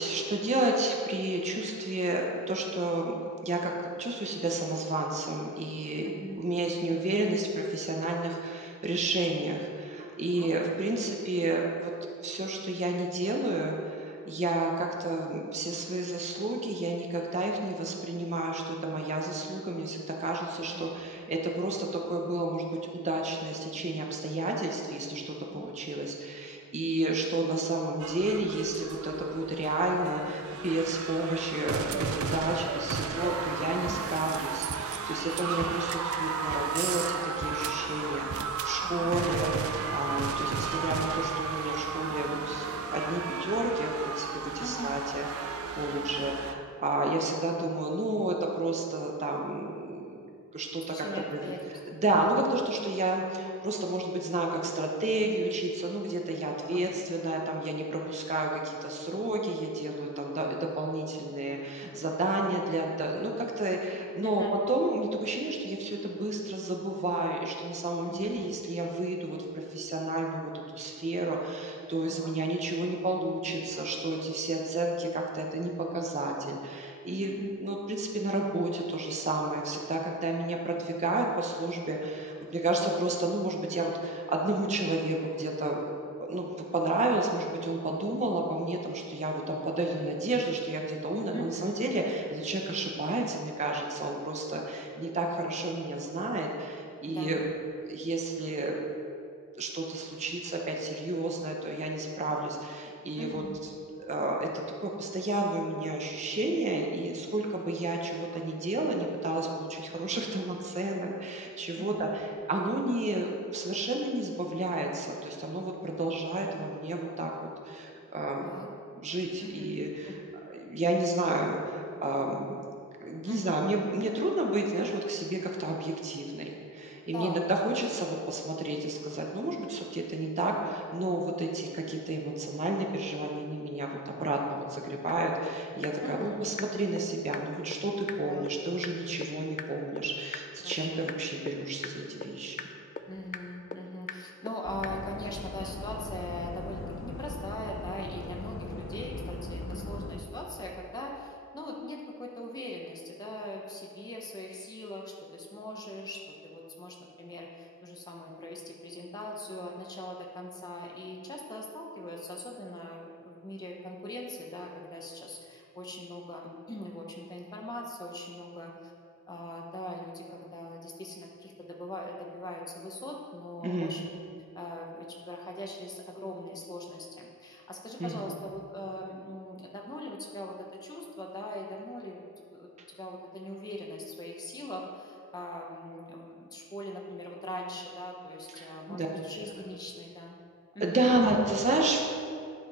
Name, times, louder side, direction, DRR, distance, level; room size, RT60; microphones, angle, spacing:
voice 1, 0.0-11.9 12.2-50.2 50.5-50.9 51.3-51.5 51.9-85.9 86.2-97.4 97.8-98.8 99.6-103.4 104.0-112.1 112.5-118.5 118.9-120.1 120.5-122.7 123.0-142.6 173.6-173.9 178.0-178.1 188.6-189.1 190.8-192.0, right 2 dB, 30° right, 2 dB, 0.7 m, -31 dB
voice 2, 6.0-6.4 10.3-10.5 20.7-21.2 25.5-25.7 33.9-34.0 38.8-39.1 44.6-44.9 50.9-51.6 52.1-52.3 56.6-56.8 64.2-64.5 68.0-68.5 72.1-72.3 77.2-77.5 82.7-82.9 91.3-91.7 97.0-97.4 103.2-103.6 108.3-108.5 111.8-112.1 118.4-118.7 119.4-119.7 120.0-120.1 123.3-123.6 127.1-127.4 136.0-136.4 138.2-138.5 140.6-141.1 143.1-168.7 169.3-174.2 174.5-180.5 180.8-182.2 182.5-190.3 190.7-191.1, left 1 dB, 20° left, 0 dB, 0.8 m, -41 dB
sound 1, 28.0-46.5, right 6 dB, 80° right, 0.5 m, -34 dB
sound 2, 135.1-135.2 135.5-135.6 135.8-135.9 136.2-136.3 136.6-136.7 137.0-137.1 137.3-137.4 137.7-137.8 138.1-138.2 138.5-138.6 138.8-138.9 139.2-139.3 139.6-139.7 140.0-140.1 140.3-140.4 140.7-140.8 141.1-141.2 141.5-141.6 141.8-141.9 142.2-142.3 142.6-142.7 143.0-143.1 143.3-143.4 143.7-143.8 144.1-144.2 144.5-144.6 144.8-144.9, left 6 dB, 35° left, 0.4 m, -36 dB
sound 3, 144.7-150.2, left 2 dB, 60° left, 0.7 m, -39 dB
11.0 x 5.8 x 4.0 m, 2.4 s
head